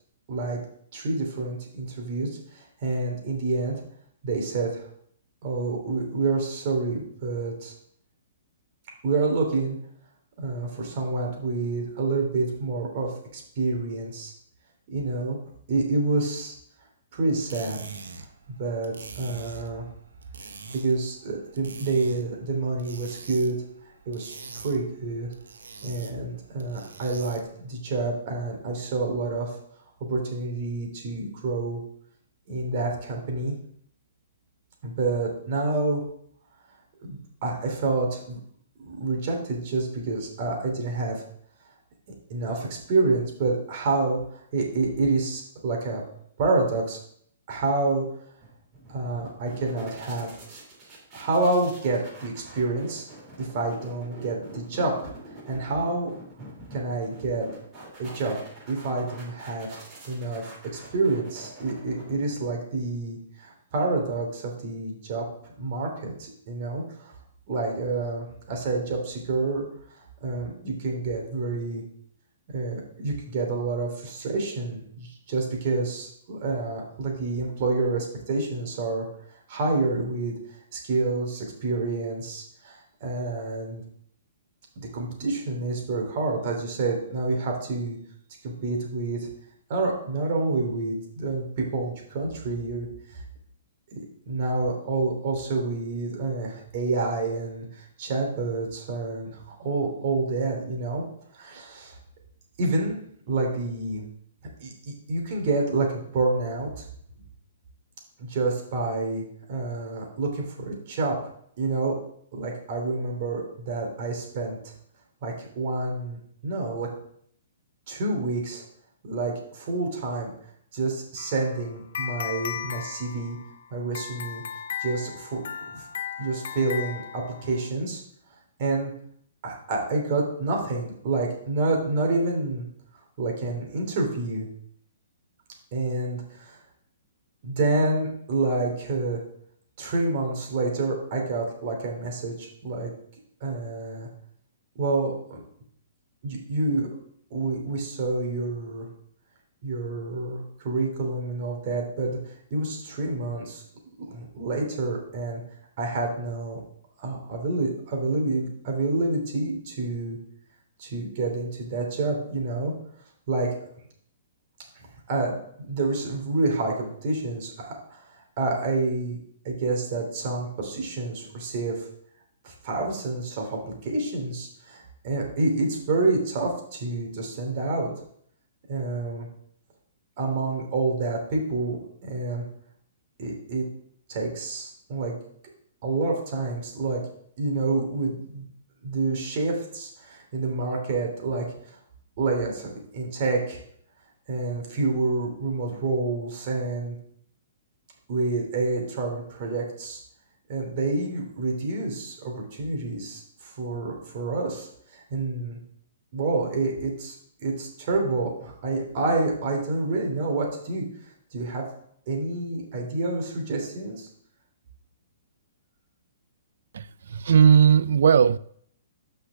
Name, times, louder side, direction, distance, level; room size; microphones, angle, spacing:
voice 1, 0.3-0.6 0.9-3.8 4.2-4.8 5.4-7.7 9.0-9.8 10.4-14.3 14.9-15.4 15.7-16.5 17.1-17.8 18.6-19.9 20.7-23.6 24.1-25.3 25.8-29.6 30.0-31.8 32.5-33.5 34.8-36.0 37.0-38.4 38.8-41.2 42.3-46.0 46.4-47.0 47.5-48.0 48.9-50.4 51.1-53.0 53.4-54.9 55.5-56.1 56.7-57.5 58.0-58.4 58.7-59.7 60.1-65.2 65.6-67.1 67.5-69.6 70.2-71.8 72.5-80.3 80.7-83.8 84.8-88.0 88.4-89.3 89.7-92.9 93.1-93.2 93.9-101.0 101.3-102.0 102.6-103.0 103.3-104.0 104.6-106.8 108.2-109.2 109.5-111.2 111.6-112.0 112.3-114.7 115.2-116.9 117.9-118.6 119.0-120.3 120.7-123.4 123.7-124.4 124.8-125.4 125.7-125.9 126.2-128.0 128.6-128.9 129.4-132.7 133.2-134.5 135.7-136.6 137.4-139.2 139.8-142.9 143.4-144.1 144.8-145.4 146.2-146.9 147.3-148.9 149.6-153.6 154.1-155.4 155.8-156.6 157.0-160.2 160.8-162.7 163.3-163.5 165.1-168.0 168.4-169.2 169.4-171.9 172.4-177.9 178.7-179.3 180.2-182.4 183.2-183.7 184.1-185.1 185.8-187.0 187.4-188.5 188.8-191.8 192.2-193.6 194.3-197.0 198.1-200.0 200.5-205.6 206.1-207.1 207.4-210.8 211.3-211.6 212.1-214.1, right 3 dB, 45° right, 3.0 m, -28 dB
sound 1, 17.3-27.6, right 4 dB, 90° right, 1.1 m, -44 dB
sound 2, 48.4-62.8, right 1 dB, 25° right, 3.1 m, -46 dB
sound 3, 121.2-127.7, left 9 dB, 70° left, 0.6 m, -36 dB
voice 2, 217.1-218.4, right 7 dB, 70° right, 0.3 m, -17 dB
6.6 x 5.7 x 6.2 m
hypercardioid pair, 145°, 0 cm